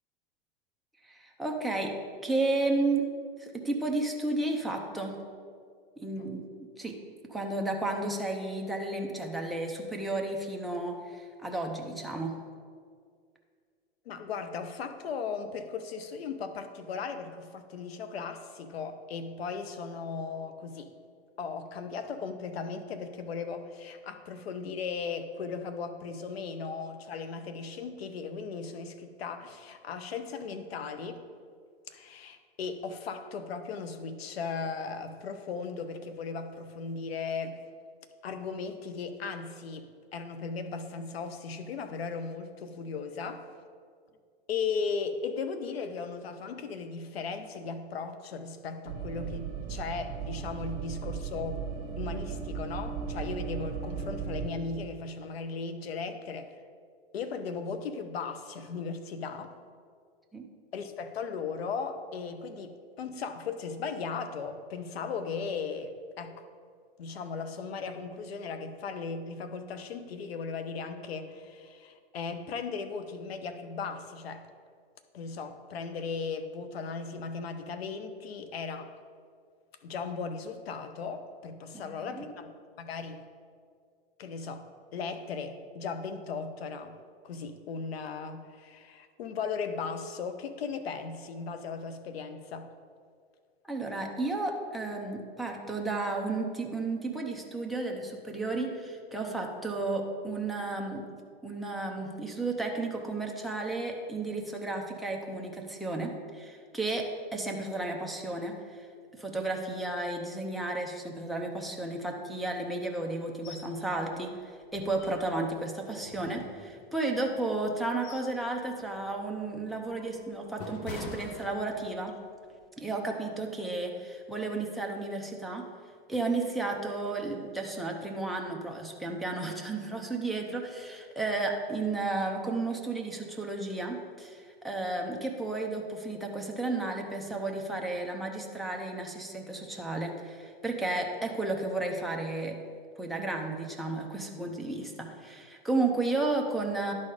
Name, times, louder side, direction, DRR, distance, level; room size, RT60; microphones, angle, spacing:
voice 1, 1.0-1.9 2.2-3.1 3.4-5.2 6.0-6.5 6.8-7.0 7.3-12.4 60.3-60.4 81.7-82.3 93.6-101.1 101.4-108.6 109.1-122.1 122.8-125.7 126.1-142.6 143.0-146.9, right 2 dB, ahead, 0 dB, 0.7 m, -33 dB
voice 2, 14.1-20.9 21.4-31.2 31.9-37.6 38.2-43.5 44.5-51.6 52.0-56.5 57.1-59.5 60.7-66.5 67.0-74.5 75.1-78.9 79.8-82.5 82.8-83.2 84.2-87.0 87.2-92.7, left 5 dB, 85° left, 9 dB, 0.8 m, -37 dB
sound 1, 48.9-54.5, right 7 dB, 50° right, 1.3 m, -36 dB
sound 2, 113.4-113.7 114.1-114.2 114.7-115.5 116.0-117.0 117.6-118.4 118.8-119.1 119.6-122.1 122.4-122.6, left 3 dB, 45° left, 1.2 m, -44 dB
11.0 x 4.2 x 4.9 m, 2.1 s
hypercardioid pair, 130°, 30 cm